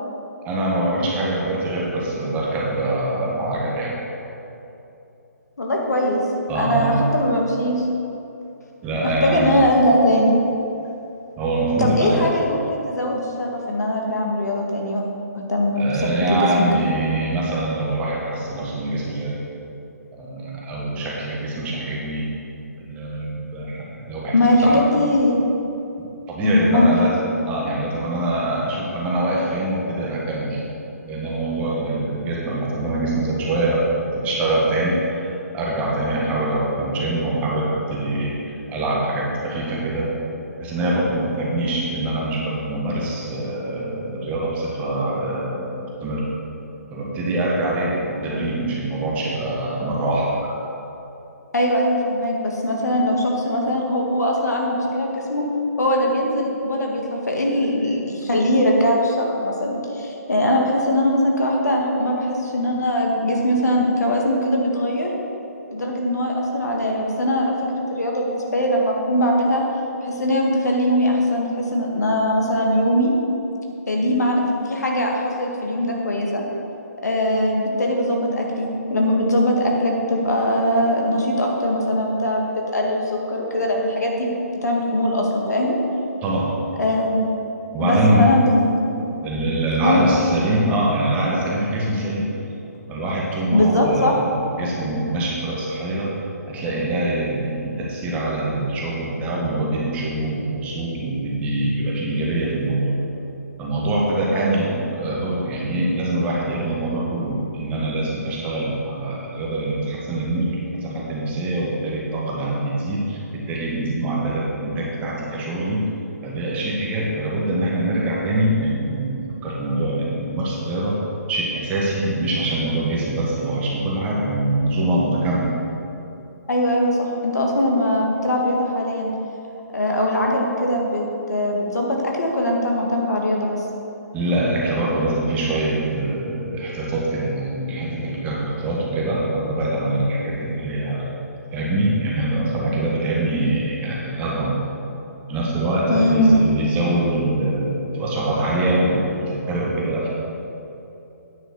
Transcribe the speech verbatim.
أنا ما باعملش حاجة دلوقتي غير بس باركب عَجَلة يعني. والله كويس، أنا آه. حتى ما بامشيش. لأ محتاجة إن أنا يعني أرجع تاني. هو طَب المفروض إيه الواحد الحاجة اللي ممكن تزوّد الشغف إن أنا أرجع أعمل رياضة تاني وأهتم آآ بصحة الجسم وكده؟ يعني مثلًا لو الواحد حَس نَفْسه إن جسمه زاد آآ أو شكل الجسم مش عاجبني آآ باح لو ما هي باحس الحاجات ساعات دي طبيعي إن أنا ممكن. لازم آه، يعني لازم إن أنا أشوف إن أنا واقف فين وابتدي أكمّل، لإن موضوع ال الجسم لمّا أحس إن أنا جسمي زاد شوية لأ، ابتدي أشتغل تاني، أرجع تاني أحاول أروح الgym وأحاول أبتدي إيه، ألعب حاجات خفيفة كده، بحيث إن هي برضه ما تتعبنيش، لإن أنا مش بابقى بامارس الرياضة بصفة آآ مستمرة، فبابتدي أرجع إيه، بالتدريج مش الموضوع مش هيبقى مرّة واحدة لأ. أيوه، أيوه فاهماك، بس مثلًا لو شخص مثلًا هو أصلًا عنده مشكلة في جسمه، هو لا بينزل ولا بيطلع، فإيه ال يخلّيه يرجّع له الشغف مثلًا؟ يعني أنا باحس إن أنا مثلًا كواحدة ما باحسّش إن أنا جسمي مثلًا كوزن وكده بيتغيّر لدرجة إن هو يأثّر عليّا، بس أنا فكرة الرياضة بالنسبة لي لمّا باكون باعملها، باحس إن هي بتخلّي يومي أحسن، باحس إن أنا مثلًا يومي آآ ليه معنى، ف في حاجة حصلت في اليوم ده كويسة. آآ بالتالي باضبّط أكلي، ولمّا بتضبّط أكلك بتبقى نشيط أكتر مثلًا لو أنت بتقلِّل سُكّر وكده، لإن الحاجات دي بتعمل خمول أصلًا فاهم؟ طبعًا. آآ بس وبعدين فأنا بس ال ال العقل أيوه. السليم آه، يعني العقل السليم في الجسم السليم، فالواحد طول ما هو بالضبط صح. جسمه ماشي بطريقة صحّية، هتلاقي ده بيدّي تأثير على الشغل بتاعه، إن هو بيدّي شغله مبسوط وبيدّي بيبقى في إيجابية في الموضوع. الموضوع كده أيوه. كامل آآ هو يعني إيه، لازم الواحد ياخد الموضوع كُلّه، إن أنا لازم أشتغل على الرياضة لإن بتحسّن الmood وبتحسّن حالتي النفسية وبالتالي الطاقة اللي عندي تزيد، بالتالي بتزيد معدّلات الإنتاج بتاعتي كشغلي، فده شيء إيجابي، فلا بد إن إحنا نرجع تاني ن نفكّر في موضوع إن ممارسة الرياضة شيء أساسي مش عشان موضوع الجسم بس، هو عشان كل حاجة، هو منظومة متكاملة. أيوه، أيوه صح. أنت أصلًا لمّا بتلعب رياضة حاليًا آآ أو العَجَل وكده بت بتضبّط أكلك والّا أنت معتمد على الرياضة بس؟ لأ، الأكل برضه لازم فيه شوية احتياطات كده من حتّة الكربوهيدرات وكده، فبابعد عن الحاجات اللي هي بتتعبني، يعني أنا أصلًا الأكل ده بيتعبني كهضم، في نفس الوقت بيز إمم. بيزوّد ال بتبقى سعرات عالية وبتحترق وكده لأ، ف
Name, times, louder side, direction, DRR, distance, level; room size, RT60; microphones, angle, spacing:
voice 1, 0.4-4.0 6.5-7.0 8.8-9.5 11.4-12.2 15.8-19.4 20.2-22.3 22.8-24.4 24.6-24.8 26.0-30.6 31.0-35.3 35.5-40.1 40.6-46.3 46.9-50.5 86.2-86.5 87.7-88.4 89.2-92.3 92.9-96.2 96.5-103.0 103.6-115.9 116.2-121.0 121.3-125.5 134.1-141.2 141.5-144.6 145.3-150.1, right 1 dB, 15° right, -4 dB, 1.6 m, -24 dB
voice 2, 5.6-6.2 6.5-7.8 9.2-10.3 11.8-15.0 15.5-15.8 16.3-16.7 24.3-25.4 26.4-26.9 51.5-55.5 55.8-65.1 65.7-69.6 70.0-73.1 73.9-76.4 77.0-82.5 82.7-85.8 86.8-87.2 87.8-88.6 89.0-89.1 89.8-90.1 93.5-94.1 104.3-104.4 126.5-129.1 129.7-133.6 145.9-146.4, left 1 dB, 75° left, -1 dB, 2.0 m, -21 dB
9.5 x 5.8 x 6.7 m, 2.9 s
figure-of-eight pair, 140°, 9 cm